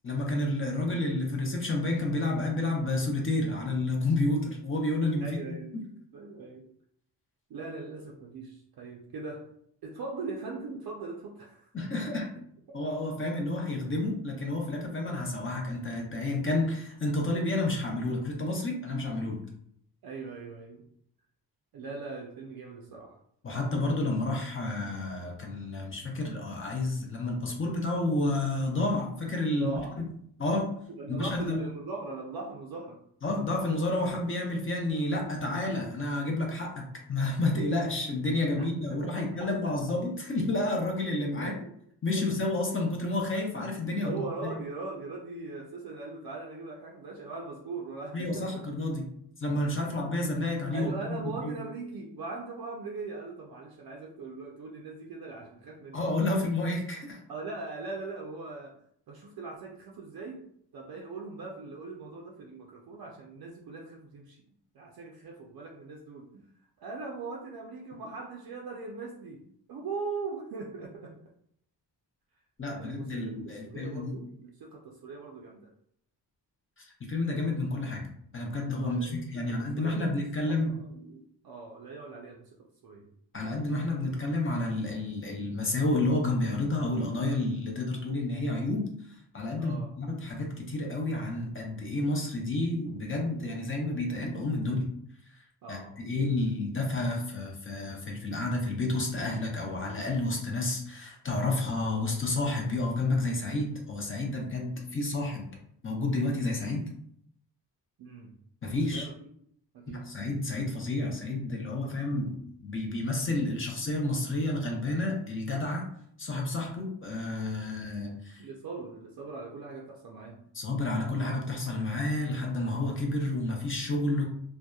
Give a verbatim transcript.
لما كان الراجل اللي في الريسبشن باين كان بيلعب قاعد بيلعب سوليتير على الكمبيوتر وهو بيقول ان مفيش. ايوه ايوه ايوه ايوه. لا لا للاسف مفيش. طيب كده، اتفضل يا فندم، اتفضل اتفضل. هو هو فاهم ان هو هيخدمه، لكن هو في الاخر فاهم انا هسوحك، انت انت ايا كان انت طالب ايه انا مش هعمله لك، مش انت مصري انا مش هعمله لك. ايوه ايوه ايوه. لا لا الفيلم جامد الصراحه. وحتى برضو لما راح آه، كان مش فاكر آه، عايز لما الباسبور بتاعه آه، ضاع، فاكر ضاع. المشهد؟ اه لما ضاع في المشهد لما المظاهره، لما ضاع في المظاهره. اه ضاع في المظاهره، هو حب يعمل فيها اني لا تعالى انا هجيب لك حقك ما, ما تقلقش الدنيا جميله، وراح يتكلم مع الضابط لا الراجل اللي معاه مشي وسابه اصلا من كتر ما هو خايف، عارف الدنيا هو هتبوظ راضي عليه. راضي راضي اساسا، قال له تعالى انا اجيب لك حاجه، ماشي معاه الباسبور. ايوه صح كان راضي، بس لما مش عارف العربيه زنقت عليه قال له انا مواطن وهو- امريكي وعندي جنسيه امريكيه. قال له طب معلش انا عايزك تقول تقول للناس دي كده عشان تخاف اه منهم. قولها في المايك. اه لا لا لا لا هو، فشفت العساكر خافوا ازاي. طب بقى نقولهم بقى في ال- قول الموضوع ده في الميكروفون عشان الناس دي كلها تخاف وتمشي. العساكر خافوا، خد بالك من الناس دول. انا مواطن امريكي ومحدش يقدر يلمسني. هجوم. لا لا بجد الموسيقى ال- التصويريه الفيلم ده، برضو، الموسيقى التصويريه برضو جامده. الفيلم ده جامد من كل حاجه، انا بجد هو اه مش لا فكر يعني، على قد ما الموسيقى احنا بنتكلم، التصويريه، اه لا يعلى عليها الموسيقى التصويريه. على قد ما احنا بنتكلم على ال- ال- المساوئ اللي هو كان بيعرضها او القضايا اللي تقدر تقول ان هي عيوب، على قد ما اه بيعرض حاجات كتير قوي عن قد ايه مصر دي بجد، يعني زي ما بيتقال ام الدنيا. قد اه ايه الدفى في في في, في القعده في البيت وسط اهلك، او على الاقل وسط ناس تعرفها، وسط صاحب بيقف جنبك زي سعيد. هو سعيد ده بجد في صاحب موجود دلوقتي زي سعيد؟ امم لا مفيش. مفيش لا مفيش. سعيد سعيد فظيع، سعيد اللي هو فاهم بي بيمثل الشخصية المصرية الغلبانة الجدعة، صاحب صاحبه آه، اللي صابر، اللي صابر على كل حاجه بتحصل معاه. صابر على كل حاجة بتحصل معاه لحد ما هو كبر ومفيش شغل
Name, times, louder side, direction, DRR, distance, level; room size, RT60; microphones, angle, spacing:
voice 1, 0.0-5.8 11.7-12.3 12.7-19.4 23.4-30.1 30.4-30.7 31.1-31.6 33.2-41.5 42.0-44.6 48.1-49.0 49.4-51.0 51.4-51.6 55.9-57.2 72.6-74.1 76.8-78.0 78.3-80.7 83.3-94.9 95.7-105.5 105.8-106.9 108.6-109.1 110.1-115.9 116.2-118.4 120.5-124.2, left 2 dB, 30° left, 0 dB, 0.5 m, -30 dB
voice 2, 5.2-5.8 6.1-6.7 7.5-9.5 9.8-12.2 12.7-12.8 17.9-18.1 20.0-20.9 21.7-23.2 29.5-30.0 31.0-33.0 38.6-40.0 41.4-41.7 42.1-42.2 44.0-48.7 49.8-49.9 50.7-56.1 57.3-58.8 59.1-64.4 64.7-66.4 66.8-69.4 69.7-71.2 72.7-75.7 78.8-83.1 89.6-89.9 95.6-96.0 108.0-108.4 108.8-109.3 109.7-110.1 118.4-120.4, right 3 dB, 60° right, -1 dB, 0.5 m, -41 dB
2.7 x 2.1 x 2.2 m, 0.68 s
wide cardioid pair, 110°, 42 cm